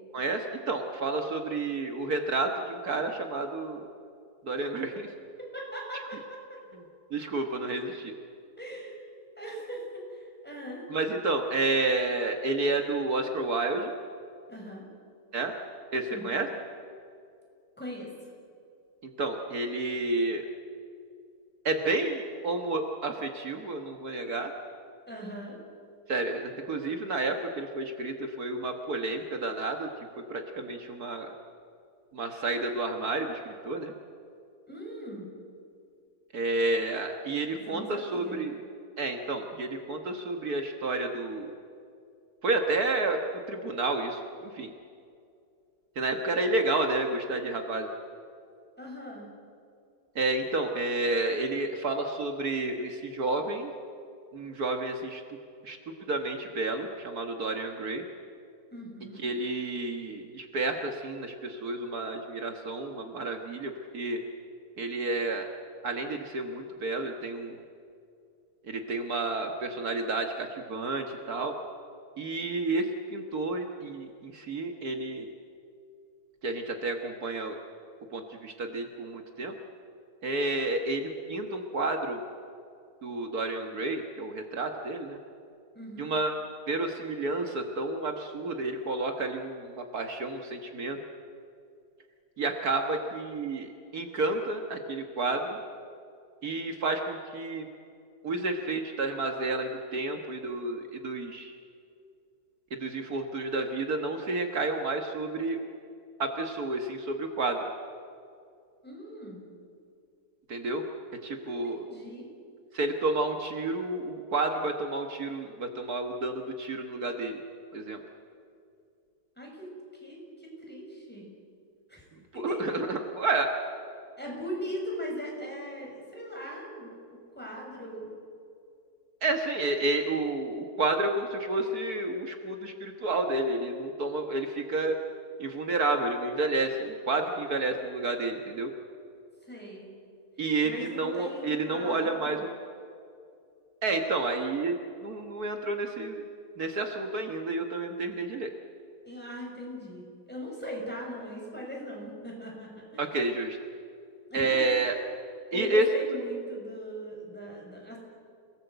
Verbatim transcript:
Conhece? Então, fala sobre o retrato de um cara chamado Dorian Gray. Desculpa, não resisti. Ah, Mas então, é, ele é do Oscar Wilde, aham. né? Esse você Uhum. conhece? Conheço. Então, ele é bem homoafetivo, eu não vou negar. Aham. Sério, inclusive na época que ele foi escrito foi uma polêmica danada, que foi praticamente uma, uma saída do armário do escritor, né? Hum, É, e ele essa eu não conta sabia. sobre. É, então, e ele conta sobre a história do. Foi até o tribunal isso, enfim. Que na época era ilegal, né? Gostar de rapazes. Aham. É, então, é, ele fala sobre esse jovem, um jovem assim estu- estupidamente belo, chamado Dorian Gray, e que Uhum. ele desperta assim nas pessoas uma admiração, uma maravilha, porque ele é, além dele ser muito belo, ele tem um, ele tem uma personalidade cativante e tal. E esse pintor em, em si, ele que a gente até acompanha o ponto de vista dele por muito tempo, é, ele pinta um quadro do Dorian Gray, que é o retrato dele, né? De Uhum. uma verossimilhança tão absurda, ele coloca ali um- uma paixão, um sentimento, e acaba que encanta aquele quadro e faz com que os efeitos das mazelas do tempo e, do, e, dos, e dos infortúnios da vida não se recaiam mais sobre a pessoa, e sim sobre o quadro, Hum, entendeu? É tipo, entendi. se ele tomar um tiro, o quadro vai tomar um tiro, vai tomar o dano do tiro no lugar dele, por exemplo. Ai, que, que, que triste. Pô, ué, É bonito, mas é, é, sei lá, o quadro. é assim, é- é- o, o quadro é como se fosse um escudo espiritual dele. Ele não toma, ele fica invulnerável, ele não envelhece. O quadro que envelhece no lugar dele, entendeu? Sei. E ele Mas não não, tem o ele não olha mais. quadro. o- É, então, aí não, não entrou nesse, nesse assunto ainda e eu também não terminei de ler. Ah, entendi. Eu não sei, tá? Não é spoiler, não. Ok, justo. É, e Eu gostei esse. muito do, da, da-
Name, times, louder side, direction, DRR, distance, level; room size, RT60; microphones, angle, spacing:
voice 1, 0.1-3.9 4.5-5.1 7.1-8.1 10.9-13.9 15.3-15.5 15.9-16.5 19.2-20.4 21.6-24.5 26.1-29.9 30.3-31.3 32.1-33.9 36.3-38.6 39.0-41.5 42.4-44.7 46.0-47.9 50.2-53.7 54.3-55.2 55.6-55.8 56.1-58.0 59.2-64.2 64.8-65.5 65.8-67.6 68.7-71.6 72.2-75.3 76.4-77.6 78.1-79.5 80.2-82.2 83.0-85.2 86.0-86.4 86.7-91.0 92.4-95.6 96.4-97.7 98.2-101.5 102.7-105.6 106.2-107.6 110.5-110.8 111.2-111.8 112.7-117.4 117.7-118.0 122.4-123.5 129.2-135.0 135.4-138.7 140.4-142.4 143.8-146.3 146.6-148.5 153.0-153.6 154.3-155.0 155.5-155.9, right 2 dB, 65° right, 4 dB, 1.9 m, -30 dB
voice 2, 5.5-6.6 8.6-9.1 9.4-10.8 14.5-14.9 16.1-16.3 17.8-18.1 25.1-25.6 34.7-35.3 37.5-38.4 48.8-49.3 58.7-59.2 85.7-86.1 108.8-109.4 111.4-112.3 119.4-119.7 120.0-121.3 121.9-122.0 122.3-122.6 124.2-128.1 139.5-139.9 140.6-142.4 149.0-153.0 154.3-154.6 155.5-158.0, equal, 5° left, -1 dB, 6.3 m, -40 dB
28.5 x 19.0 x 8.0 m, 2.4 s
omnidirectional pair, 1.8 m